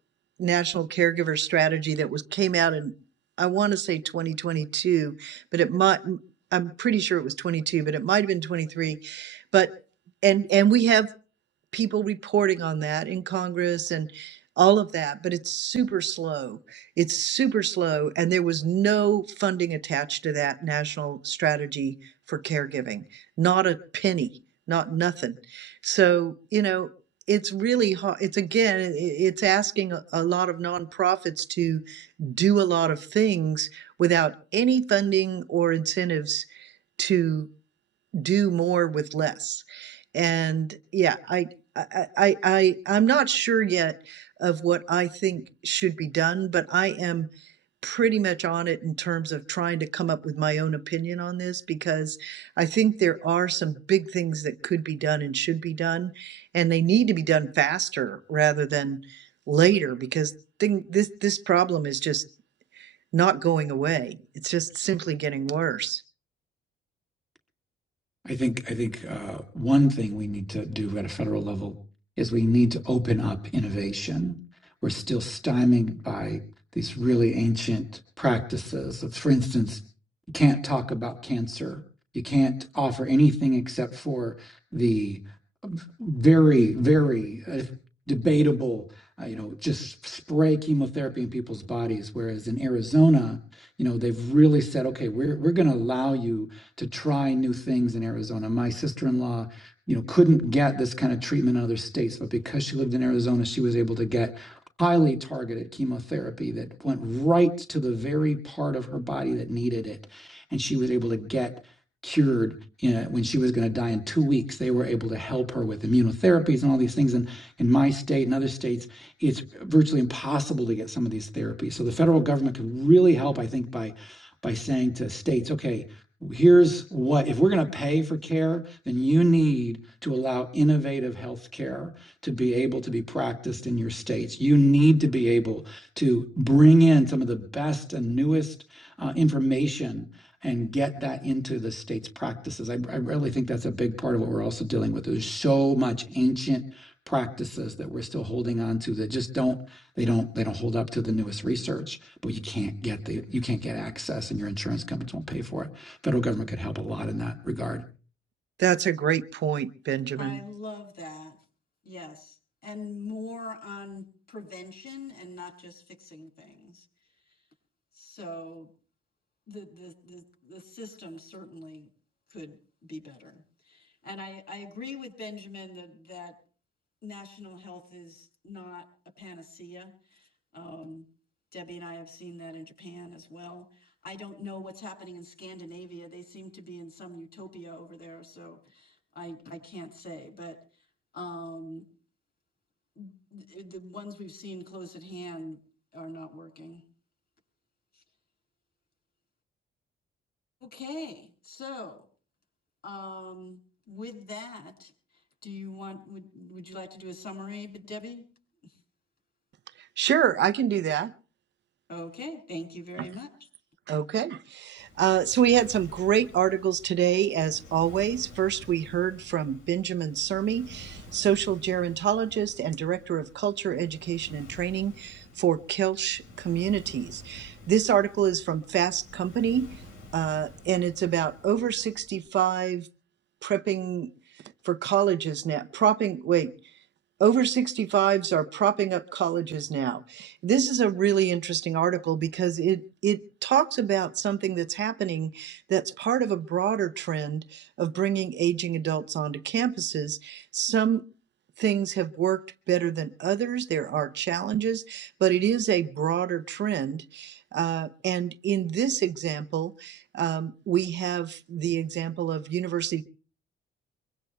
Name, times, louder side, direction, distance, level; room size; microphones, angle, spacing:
voice 1, 0.4-2.9 3.4-6.2 6.5-9.7 10.2-11.1 11.7-24.3 24.7-26.9 27.3-36.7 37.0-37.5 38.1-41.5 41.8-47.5 47.8-60.3 60.6-62.2 62.8-66.0 158.6-160.4 210.0-211.1 213.9-229.8 230.1-232.9 233.4-234.1 234.6-236.5 237.2-251.0 251.6-263.0, right 10 dB, 65° right, 0.8 m, -25 dB
voice 2, 68.2-71.7 72.2-74.4 74.8-76.4 76.8-79.8 80.3-81.8 82.1-85.2 85.6-87.7 88.1-111.7 112.0-157.8, right 1 dB, ahead, 2.0 m, -25 dB
voice 3, 160.2-161.4 161.8-166.9 167.9-168.7 169.5-171.9 172.3-172.6 172.9-176.4 177.0-178.9 179.2-181.0 181.5-190.6 191.1-191.9 193.0-195.6 195.9-196.8 197.9-198.0 200.6-202.1 202.8-203.6 203.9-204.9 205.4-208.3 208.6-208.7 211.9-213.5, left 2 dB, 50° left, 7.4 m, -42 dB
Waves surf, 214.8-232.3, left 2 dB, 80° left, 6.4 m, -49 dB
24.0 x 24.0 x 2.3 m
cardioid pair, 90°, 20 cm